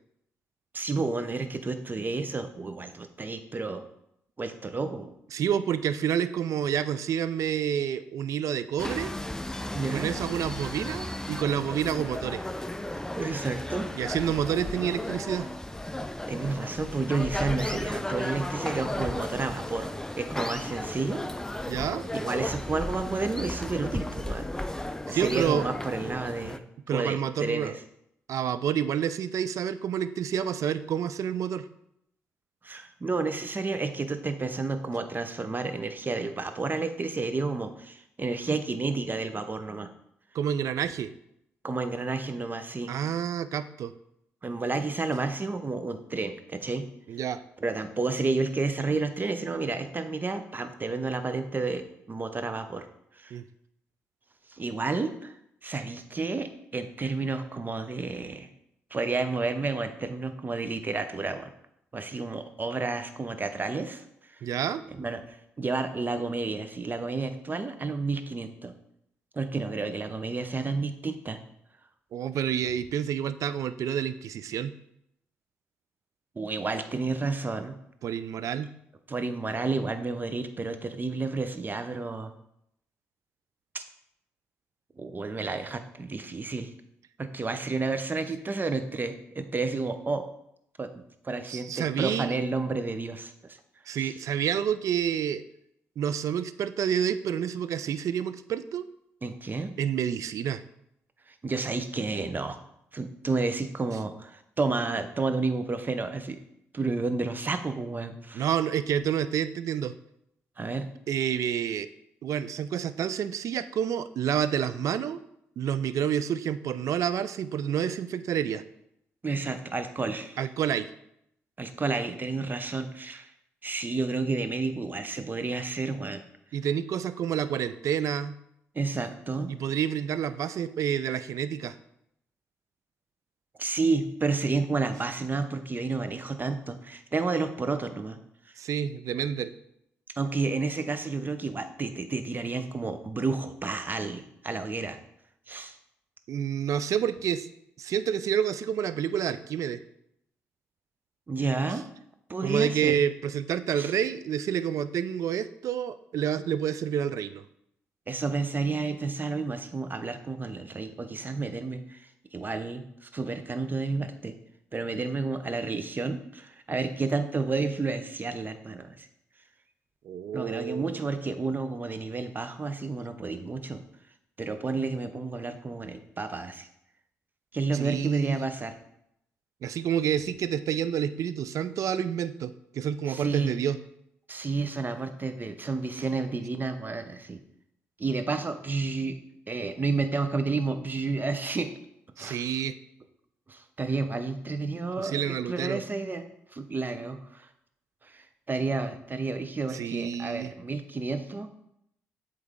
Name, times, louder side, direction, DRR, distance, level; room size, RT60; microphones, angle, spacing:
voice 1, 0.7-3.8 4.4-5.1 9.7-10.1 13.1-13.9 16.3-19.9 20.2-21.2 22.1-24.5 25.1-26.6 26.9-27.8 32.6-39.9 41.6-42.9 44.4-46.9 47.6-52.9 53.1-53.3 54.5-55.4 55.6-58.5 58.9-61.5 61.9-64.4 64.9-68.7 69.3-71.4 72.6-72.7 76.4-77.8 79.1-82.3 83.7-83.8 85.0-86.7 87.2-90.2 90.8-93.6 93.9-94.2 99.2-99.8 101.3-102.6 102.9-106.4 106.7-108.5 110.6-110.9 119.2-120.4 121.6-123.3 123.6-126.2 128.7-129.5 133.6-138.2 140.2-145.0 145.5-145.8 151.3-151.9 152.3-153.0 153.7-153.9 158.1-164.4 164.7-169.1 170.3-173.8 174.4-176.7 177.5-178.7 183.1-183.5 184.3-187.4 188.0-189.2 189.5-191.7 192.2-192.5 193.5-196.2 196.5-197.5 198.0-201.5, right 3 dB, 35° right, 9 dB, 0.7 m, -31 dB
voice 2, 5.3-9.1 9.9-12.4 13.9-15.5 21.7-22.1 25.1-25.7 26.9-27.7 28.3-31.7 40.3-41.1 42.9-43.9 47.1-47.4 53.3-53.4 64.4-64.8 72.1-74.7 78.0-78.7 91.5-92.3 93.9-95.4 96.0-98.9 99.8-100.6 108.3-109.9 111.1-111.9 112.2-115.2 115.6-118.6 120.4-120.9 126.5-128.4 129.5-131.8 138.6-139.5 146.3-147.5 147.8-149.8 152.4-157.4 170.0-171.1 177.7-178.4 179.6-183.8 192.2-192.7 195.0-195.8 199.7-200.5, right 9 dB, 65° right, 14 dB, 0.4 m, -29 dB
sound 1, 8.8-26.6, left 1 dB, 10° left, 0.4 m, -34 dB
7.9 x 3.3 x 3.6 m, 0.78 s
hypercardioid pair, 50°, 6 cm